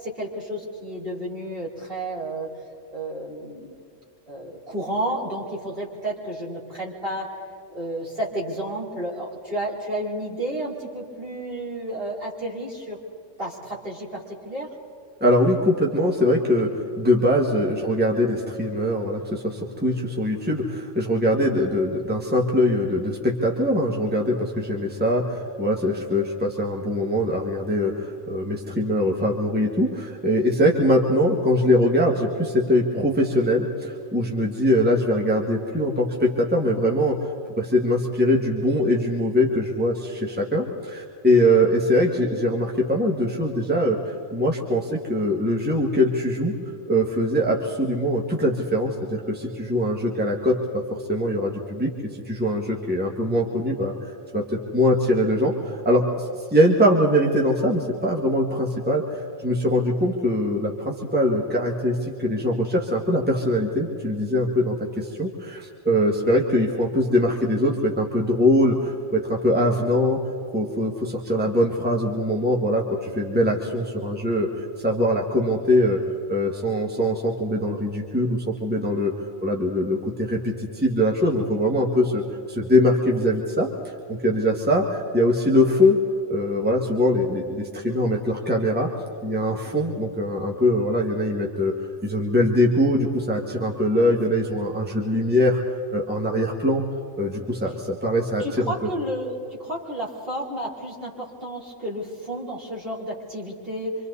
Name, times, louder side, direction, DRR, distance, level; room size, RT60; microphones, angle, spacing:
voice 1, 0.0-2.5 2.9-3.7 4.3-7.3 7.7-13.0 13.4-14.7 98.4-103.9, right 1 dB, 50° right, -4 dB, 4.4 m, -31 dB
voice 2, 15.2-37.3 37.6-46.6 46.9-51.9 52.3-53.9 54.3-70.2 70.5-76.0 76.3-79.1 79.4-86.0 86.3-88.9 89.2-91.8 92.0-95.6 95.9-96.8 97.2-98.7, left 1 dB, 10° right, -2 dB, 2.0 m, -22 dB
26.5 x 26.5 x 4.2 m, 2.5 s
omnidirectional pair, 1.3 m